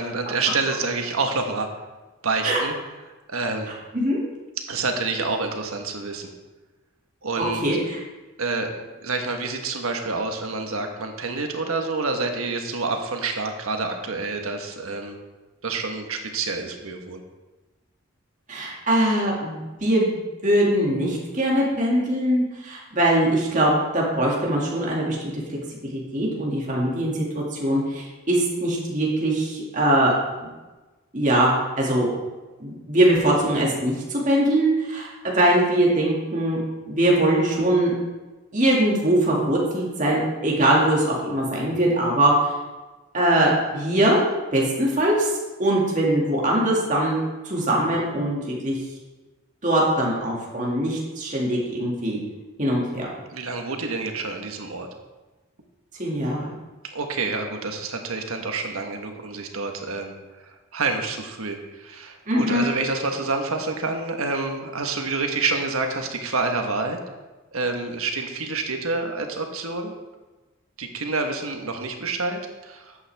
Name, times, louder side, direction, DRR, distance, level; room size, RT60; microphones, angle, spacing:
voice 1, 0.0-1.7 2.2-2.7 3.3-3.7 4.7-6.3 7.2-7.6 8.4-8.7 9.0-15.2 15.6-17.2 53.3-54.9 56.9-60.1 60.4-67.0 67.5-69.9 70.8-73.0, right 3 dB, 85° right, 4 dB, 1.4 m, -28 dB
voice 2, 7.4-8.0 18.5-25.3 25.8-30.1 31.1-31.5 31.8-32.1 32.6-36.6 36.9-37.9 38.5-42.5 43.1-44.2 44.5-45.3 45.6-47.2 47.4-48.8 49.6-52.2 52.6-53.1 56.0-56.5 62.3-62.6, right 1 dB, 35° right, -3 dB, 2.3 m, -22 dB
12.5 x 8.9 x 3.5 m, 1.2 s
head